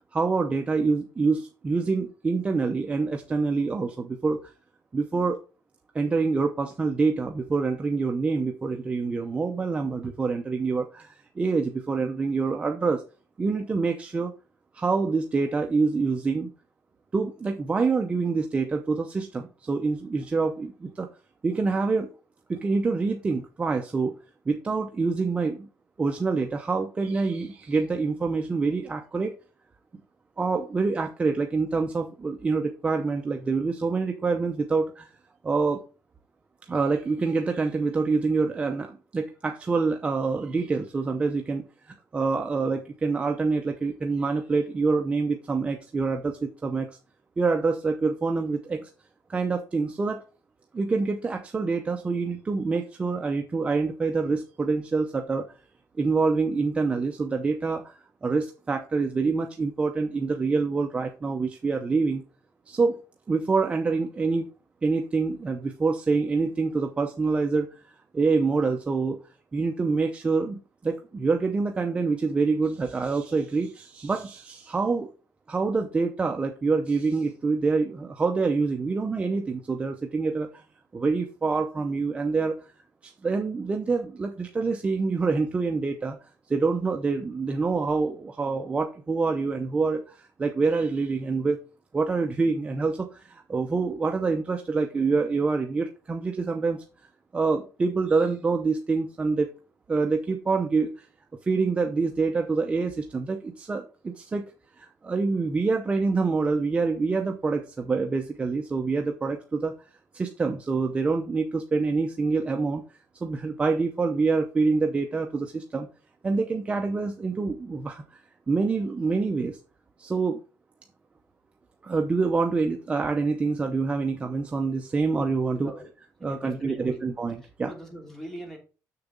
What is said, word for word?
how our data use, use using internally and externally also. Before before entering your personal data, before entering your name, before entering your mobile number, before entering your age, before entering your address, you need to make sure how this data is using to, like, why you are giving this data to the system. So in, instead of with the, you can have a, you can need to rethink twice. So without using my original data, how can I get the information very accurate, or very accurate, like in terms of, you know, requirement, like there will be so many requirements without uh, uh, like you can get the content without using your uh, like actual uh, details. So sometimes you can uh, uh, like you can alternate, like you can manipulate your name with some x, your address with some x, your address, like your phone number with x, kind of thing, so that you can get the actual data. So you need to make sure, I need to identify the risk potentials that are involving internally. So the data risk factor is very much important in the real world right now which we are living. So before entering any anything, uh, before saying anything to the personalized A I model, so you need to make sure that you are getting the content which is very good, that I also agree. But how how the data, like you are giving it to their, how they are using, we don't know anything. So they are sitting at a very far from you, and they are, then when they're like literally seeing your end-to-end data, they don't know, they they know how how what, who are you, and who are, like where are you living, and where, what are you doing, and also uh, who, what are the interests, like you are, you are in, you're completely sometimes uh, people doesn't know these things, and they uh, they keep on give, feeding that these data to the A I systems. Like it's a, it's like uh, we are training the model, we are we are the products, uh, ba- basically. So we are the products to the system, so they don't need to spend any single amount. So by default we are feeding the data to the system, and they can categorize into many many ways. So uh, do you want to edit, uh, add anything, or do you have any comments on the same, or you want to No, uh, continue with a definitely. different point? So Yeah. this is really an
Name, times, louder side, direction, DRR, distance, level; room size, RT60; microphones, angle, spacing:
voice 1, 0.1-4.5 4.9-5.4 5.9-13.0 13.4-14.3 14.7-16.5 17.1-21.1 21.4-22.1 22.5-24.1 24.5-25.7 26.0-29.3 30.4-35.1 35.4-35.8 36.7-47.0 47.4-48.9 49.3-50.2 50.7-55.5 56.0-57.9 58.2-62.2 62.7-63.0 63.3-64.5 64.8-67.8 68.1-69.2 69.5-75.1 75.5-80.6 80.9-82.7 83.0-86.2 86.5-91.6 91.9-96.8 97.3-99.5 99.9-101.1 101.4-104.5 104.8-109.8 110.1-112.8 113.2-115.9 116.2-118.2 118.5-119.6 120.0-120.4 121.8-125.7 126.2-127.7, right 4 dB, 20° right, 4 dB, 0.7 m, -26 dB
voice 2, 126.2-127.0 127.6-128.6, equal, 5° left, 0 dB, 2.9 m, -41 dB
7.1 x 6.8 x 3.8 m, 0.33 s
cardioid pair, 155°, 6 cm